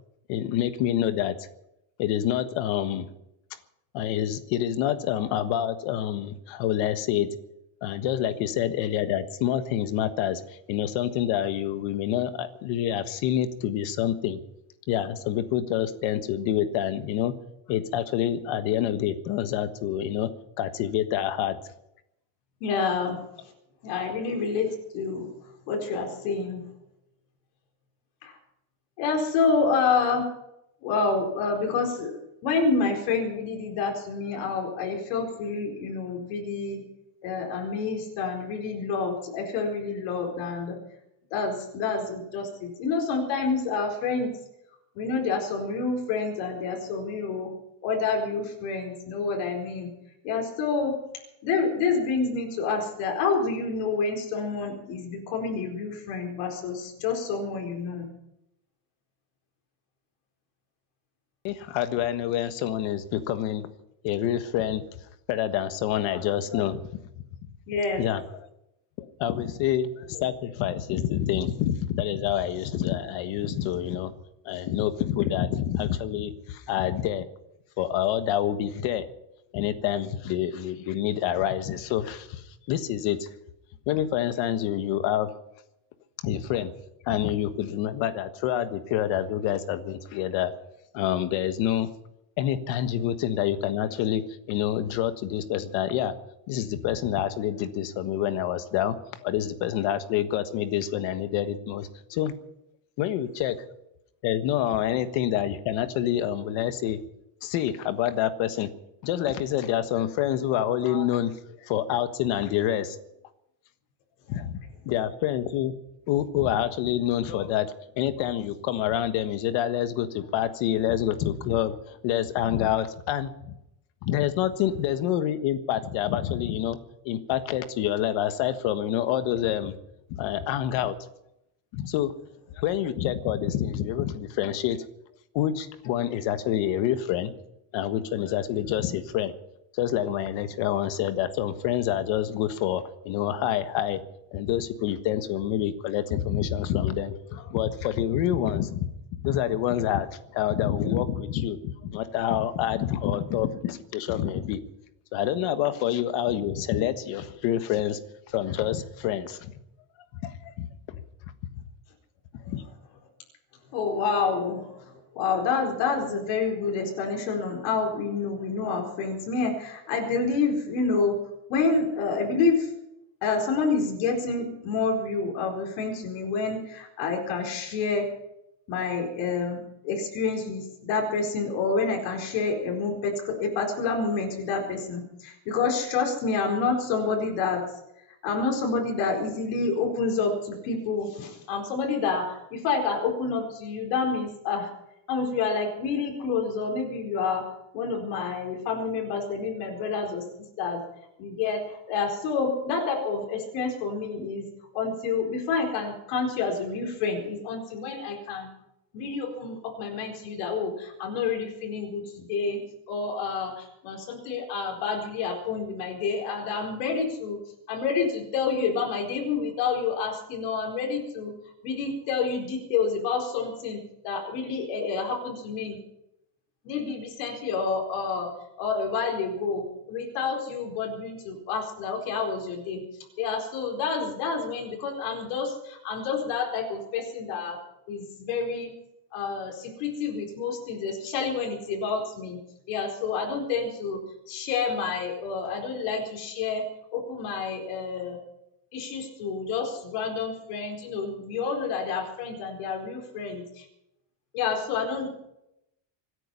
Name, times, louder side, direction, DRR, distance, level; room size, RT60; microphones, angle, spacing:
voice 1, 0.3-1.5 2.0-3.1 3.9-7.3 7.8-14.4 14.9-17.4 17.7-20.3 20.6-21.6 61.4-63.7 64.0-64.8 65.3-67.0 68.0-68.2 69.0-74.1 74.4-77.2 77.8-79.1 79.5-83.3 83.9-85.3 86.2-86.7 87.1-90.5 90.9-91.9 92.4-94.2 94.5-96.1 96.5-99.0 99.2-102.3 103.0-103.6 104.2-107.0 107.4-108.7 109.0-111.3 111.6-113.0 114.3-114.6 114.8-115.7 116.1-123.6 124.0-126.8 127.0-129.7 130.1-130.9 131.7-132.1 132.6-134.8 135.3-137.3 137.7-139.3 139.7-144.0 144.3-148.8 149.2-150.1 150.3-154.6 155.1-158.0 158.3-159.5 160.2-161.0 162.5-162.6, left 11 dB, 65° left, 10 dB, 1.5 m, -27 dB
voice 2, 22.6-23.5 23.8-25.3 25.7-26.6 28.2-28.4 29.0-30.2 30.8-36.8 37.2-40.8 41.3-44.3 44.9-47.5 47.8-49.9 50.2-51.0 51.4-58.1 67.7-68.0 162.4-162.5 163.7-171.2 171.5-172.7 173.2-178.1 178.7-187.6 188.1-194.7 195.1-197.4 197.7-200.8 201.2-204.5 204.7-208.5 208.9-217.4 217.7-221.3 221.6-225.8 226.6-232.8 233.2-237.6 237.9-238.7 239.1-242.4 242.7-246.6 246.9-248.2 248.7-253.7 254.3-255.2, left 4 dB, 90° left, 1 dB, 4.6 m, -28 dB
26.0 x 9.9 x 5.6 m, 0.83 s
cardioid pair, 175°, 49 cm